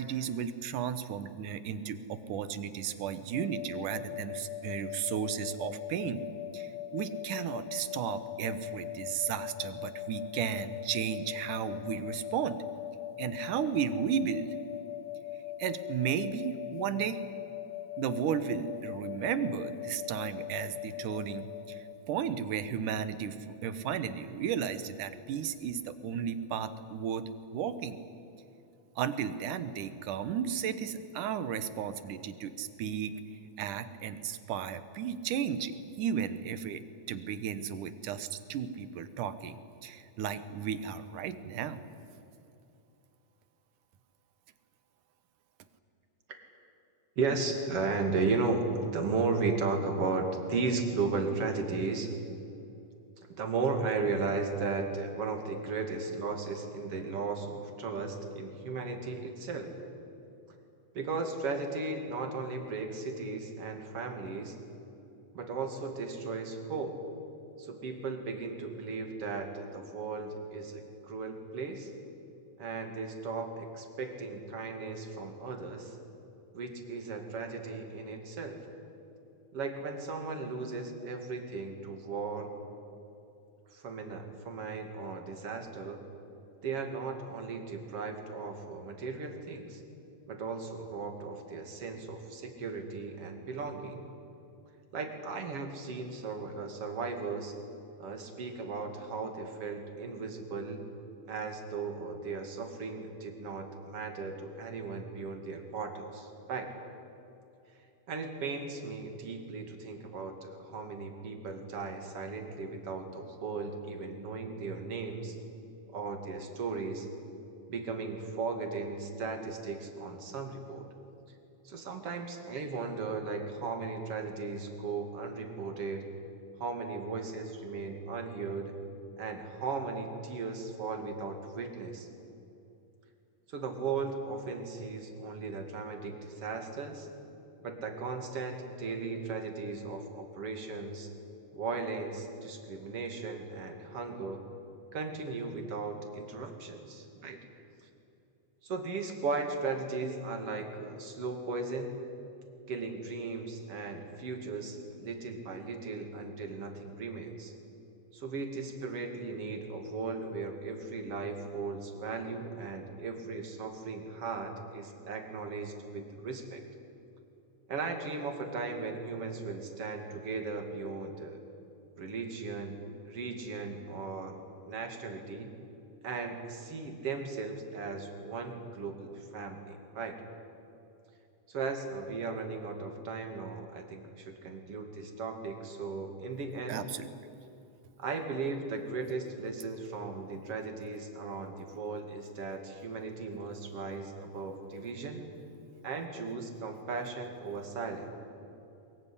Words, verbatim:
Cities will transform uh, into opportunities for unity rather than uh, sources of pain. We cannot stop every disaster, but we can change how we respond and how we rebuild. And maybe one day the world will remember this time as the turning point where humanity f- uh, finally realized that peace is the only path worth walking. Until that day comes, it is our responsibility to speak, act, and inspire be change, even if it begins with just two people talking, like we are right now. Yes, and uh, you know, the more we talk about these global tragedies, the more I realize that one of the greatest losses in the loss of trust in humanity itself. Because tragedy not only breaks cities and families, but also destroys hope. So people begin to believe that the world is a cruel place and they stop expecting kindness from others, which is a tragedy in itself. Like when someone loses everything to war, famine, famine or disaster, they are not only deprived of uh, material things, but also robbed of their sense of security and belonging. Like I have seen sur- uh, survivors uh, speak about how they felt invisible as though uh, their suffering did not matter to anyone beyond their borders, right? And it pains me deeply to think about uh, how many people die silently without the world even knowing their names or their stories, becoming forgotten statistics on some report. So sometimes I wonder like how many tragedies go unreported, how many voices remain unheard, and how many tears fall without witness. So the world often sees only the dramatic disasters, but the constant daily tragedies of operations, violence, discrimination, and hunger continue without interruptions, right? So these quiet tragedies are like uh, slow poison, killing dreams and futures little by little until nothing remains. So we desperately need a world where every life holds value and every suffering heart is acknowledged with respect. And I dream of a time when humans will stand together beyond uh, religion, region, or nationality and see themselves as one global family, right? So, as uh, we are running out of time now, I think we should conclude this topic. So, in the end, Absolutely. I believe the greatest lessons from the tragedies around the world is that humanity must rise above division and choose compassion over silence.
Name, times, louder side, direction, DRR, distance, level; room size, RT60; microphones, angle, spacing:
voice 1, 0.0-6.2 6.5-12.6 13.2-14.5 15.6-17.2 18.0-28.0 29.0-33.1 33.6-36.8 37.1-41.8 186.7-187.1, right 8 dB, 85° right, 13 dB, 2.7 m, -34 dB
sound 1, 3.3-21.9, left 13 dB, 85° left, 3.3 m, -41 dB
voice 2, 47.2-52.2 53.4-59.7 60.9-64.6 65.3-67.0 67.6-71.9 72.6-76.0 76.5-78.6 79.5-82.5 83.7-86.0 86.6-89.8 90.3-94.1 94.9-97.5 98.0-100.8 101.3-106.7 108.1-115.4 115.9-117.1 117.7-120.9 121.6-126.1 126.6-128.7 129.2-132.1 133.5-137.1 137.6-141.1 141.5-144.4 144.9-147.4 148.6-152.0 152.7-157.5 158.1-166.6 167.7-171.4 172.0-172.8 173.0-174.4 174.6-175.5 176.0-180.2 181.5-186.9 188.0-195.2 195.8-198.1, right 4 dB, 50° right, 5 dB, 3.4 m, -36 dB
22.5 x 22.0 x 10.0 m, 2.7 s
omnidirectional pair, 3.5 m